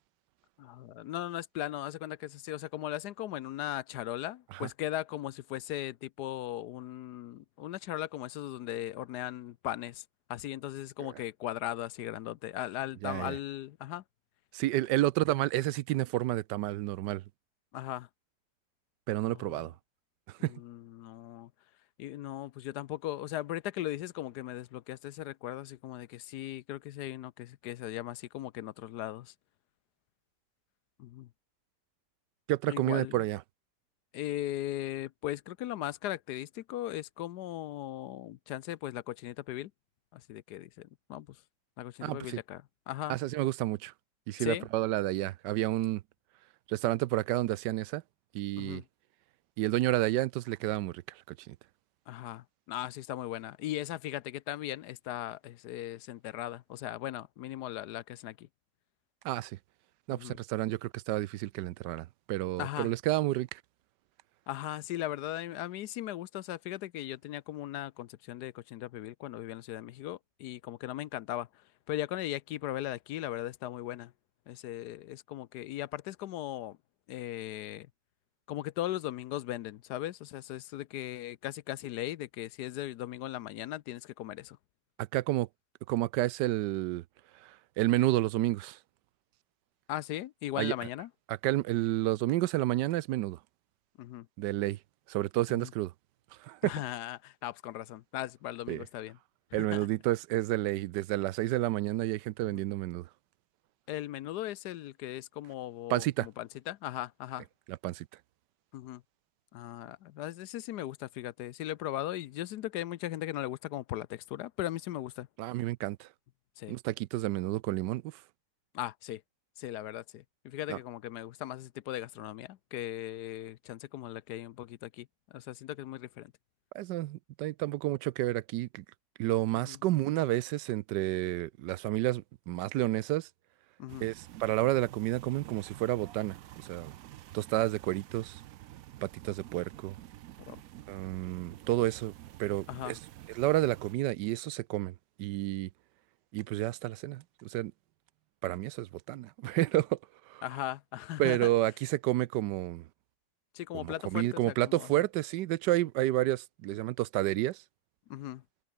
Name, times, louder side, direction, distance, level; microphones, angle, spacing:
voice 1, 0.6-10.0 10.3-14.0 17.7-18.1 19.3-19.7 20.4-21.5 22.0-29.3 31.0-31.3 32.7-33.2 34.1-39.7 40.1-41.4 41.8-42.6 42.9-43.2 44.4-44.7 48.6-48.8 52.1-58.5 60.1-60.4 62.6-62.9 64.5-71.5 71.9-74.1 74.5-76.8 77.1-77.9 78.5-84.6 89.9-91.1 94.0-94.3 95.5-95.7 96.6-99.2 99.5-99.9 102.5-102.6 103.9-107.5 108.7-109.0 109.5-115.3 116.6-116.8 118.7-119.2 119.6-125.1 125.3-126.3 129.5-129.8 133.8-134.1 140.5-140.6 142.7-143.0 150.4-151.5 153.5-155.0 158.1-158.4, left 14 dB, 75° left, 1.2 m, -38 dB
voice 2, 13.0-13.4 14.5-17.2 19.1-19.7 20.4-20.5 32.5-33.4 42.0-42.4 43.1-43.9 44.3-46.0 46.7-48.0 48.3-48.8 49.6-50.9 51.3-51.4 59.2-59.6 60.1-63.6 85.0-85.5 85.9-87.0 87.8-88.8 90.6-90.7 91.3-93.4 94.4-94.8 95.1-95.9 96.4-96.7 98.7-98.8 99.5-103.1 105.9-106.3 107.7-108.1 115.4-116.1 116.7-118.1 120.7-120.8 126.7-128.8 129.2-133.3 134.0-136.9 137.3-138.4 139.0-140.0 140.9-142.1 142.4-143.0 143.4-144.9 145.2-145.7 146.3-147.7 148.4-150.0 150.3-150.4 151.2-152.8 153.7-157.6, right 16 dB, 85° right, 1.2 m, -30 dB
sound 1, 133.9-143.9, right 14 dB, 70° right, 0.9 m, -49 dB
omnidirectional pair, 1.8 m